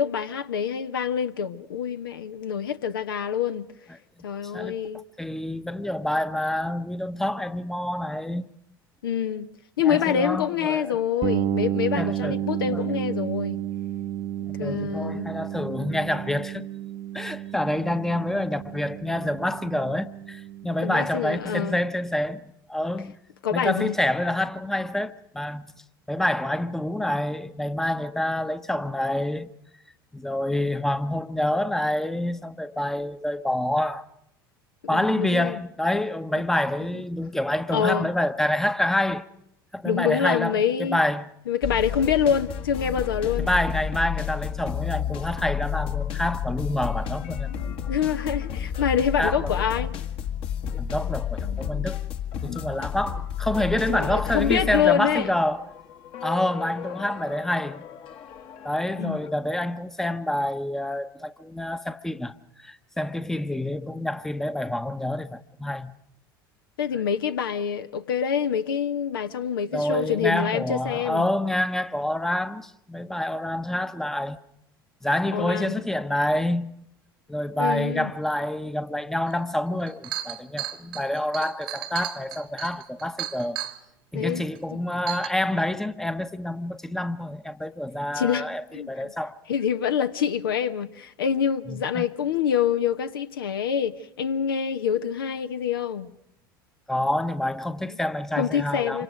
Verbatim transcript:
Lúc bài hát đấy hay vang lên kiểu ui mẹ nổi hết cả da gà luôn. Trời ơi. Thì vẫn nhiều bài mà We Don't Talk Anymore này. Ừ. Nhưng mấy bài đấy em cũng nghe rồi. Mấy mấy bài của Charlie Puth em cũng nghe rồi. Rồi thì thôi, hay là thử nghe nhạc Việt. Cả đấy đang nghe mấy bài nhạc Việt, nghe The Masked Singer ấy. Nghe mấy bài trong đấy xén xén xén xén. Ờ. Có mấy bài ca sĩ trẻ bây giờ hát cũng hay phết. Mà mấy bài của anh Tú này, Ngày Mai Người Ta Lấy Chồng này, rồi Hoàng Hôn Nhớ này, xong rồi bài Rời Bỏ, Hóa Ly Biệt. Đấy, mấy bài đấy đúng kiểu anh Tú ờ. hát mấy bài cái này hát khá hay. Hát mấy đúng, bài đấy hay lắm. Mấy... Cái bài mấy cái bài đấy không biết luôn, chưa nghe bao giờ luôn. Cái bài Ngày Mai Người Ta Lấy Chồng ấy anh Tú hát hay lắm, là hát và lu mờ bản gốc luôn. Bài đấy bản gốc của ai? Bản gốc là của thằng Tô Văn Đức. Nói chung là lạ bắc, không hề biết đến bản gốc. Sao đi xem The Masked Singer. Ờ mà anh cũng hát bài đấy hay. Đấy rồi đợt đấy anh cũng xem bài, anh cũng xem phim à, xem cái phim gì đấy cũng nhạc phim đấy, bài Hoàng Hôn Nhớ thì phải cũng hay. Thế thì mấy cái bài ok đấy, mấy cái bài trong mấy cái show truyền hình mà em chưa xem. Ờ nghe nghe có Orange, mấy bài Orange hát lại Giá Như Cô Ấy Chưa Xuất Hiện này, rồi bài ừ. gặp lại gặp lại nhau năm sáu mươi, bài đấy nghe cũng bài đấy Orange từ sáng tác này, xong rồi hát được The Masked Singer. Thì cái chị cũng uh, em đấy chứ, em đấy sinh năm chín lăm thôi, em đấy vừa ra em đi bài đấy xong. Thì, thì vẫn là chị của em mà. Ê như dạo này cũng nhiều nhiều ca sĩ trẻ ấy. Anh nghe Hiếu Thứ Hai cái gì không? Có, nhưng mà anh không thích xem Anh Trai Say Hi lắm.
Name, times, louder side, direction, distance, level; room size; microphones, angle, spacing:
voice 1, 0.0-3.7 4.2-5.0 9.0-9.5 9.8-13.6 14.6-15.3 20.8-21.8 23.4-24.0 34.8-35.6 37.7-38.1 39.8-41.0 41.5-43.5 47.5-49.9 53.9-55.3 59.0-59.2 66.8-71.3 75.3-75.8 77.6-78.1 84.1-84.5 84.7-84.8 88.1-88.5 88.7-89.1 89.5-96.1 98.4-99.0, left 8 dB, 70° left, 1.0 m, -26 dB
voice 2, 4.5-8.5 9.8-11.0 12.0-12.8 14.5-16.6 17.1-23.1 23.5-25.7 26.1-29.5 30.1-34.0 34.9-39.2 39.7-41.3 43.4-47.5 49.2-49.6 50.8-52.0 52.4-55.7 56.2-57.8 58.6-65.9 69.7-74.4 75.0-76.8 77.3-83.6 84.1-89.4 91.7-92.0 96.9-99.0, left 1 dB, 5° left, 0.9 m, -27 dB
sound 1, 11.2-20.9, right 12 dB, 40° right, 0.8 m, -31 dB
sound 2, 41.6-59.3, left 9 dB, 45° left, 1.8 m, -32 dB
Chink clink, 79.4-79.5 79.8-83.8 84.5-84.6 85.1-85.3, right 12 dB, 70° right, 1.5 m, -34 dB
27.0 x 25.0 x 5.1 m
figure-of-eight pair, 75°, 12 cm